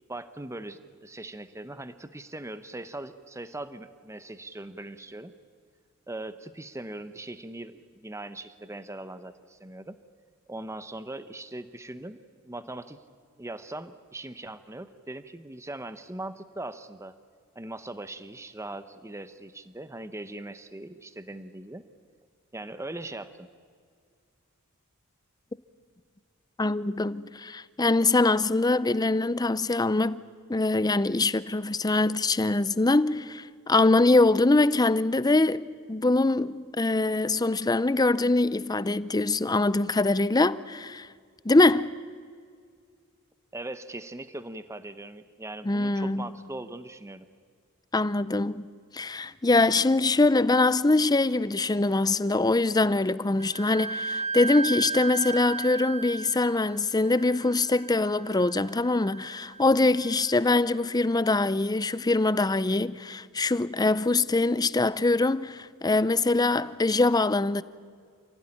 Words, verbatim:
baktım böyle seçeneklerime. Hani tıp istemiyorum, sayısal sayısal bir meslek istiyorum, bölüm istiyorum. Ee, tıp istemiyorum, diş hekimliği yine aynı şekilde benzer alan zaten istemiyorum. Ondan sonra işte düşündüm, matematik yazsam iş imkanı yok. Dedim ki bilgisayar mühendisliği mantıklı aslında. Hani masa başı iş, rahat ilerisi içinde. Hani geleceği mesleği işte denildiği gibi. Yani öyle şey yaptım. Anladım. Yani sen aslında birilerinden tavsiye almak, e, yani iş ve profesyonel için en azından alman iyi olduğunu ve kendinde de bunun e, sonuçlarını gördüğünü ifade ediyorsun anladığım kadarıyla. Değil mi? Evet, kesinlikle bunu ifade ediyorum. Yani bunun çok Hmm. mantıklı olduğunu düşünüyorum. Anladım. Ya şimdi şöyle ben aslında şey gibi düşündüm aslında o yüzden öyle konuştum. Hani dedim ki işte mesela atıyorum bilgisayar mühendisliğinde bir full stack developer olacağım, tamam mı? O diyor ki işte bence bu firma daha iyi, şu firma daha iyi. Şu e, full stack'in işte atıyorum e, mesela Java alanında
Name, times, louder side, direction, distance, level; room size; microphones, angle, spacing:
voice 1, 0.1-5.3 6.1-10.0 10.5-12.2 12.4-13.0 13.4-17.1 17.5-21.8 22.5-23.5 43.5-47.3, right 2 dB, 15° right, 0.9 m, -40 dB
voice 2, 26.6-30.2 30.5-41.1 41.4-41.9 45.6-46.3 47.9-48.7 48.9-67.6, left 2 dB, 20° left, 0.6 m, -23 dB
Wind instrument woodwind instrument, 53.4-60.8, right 4 dB, 30° right, 1.1 m, -36 dB
28.5 x 16.5 x 10.0 m
head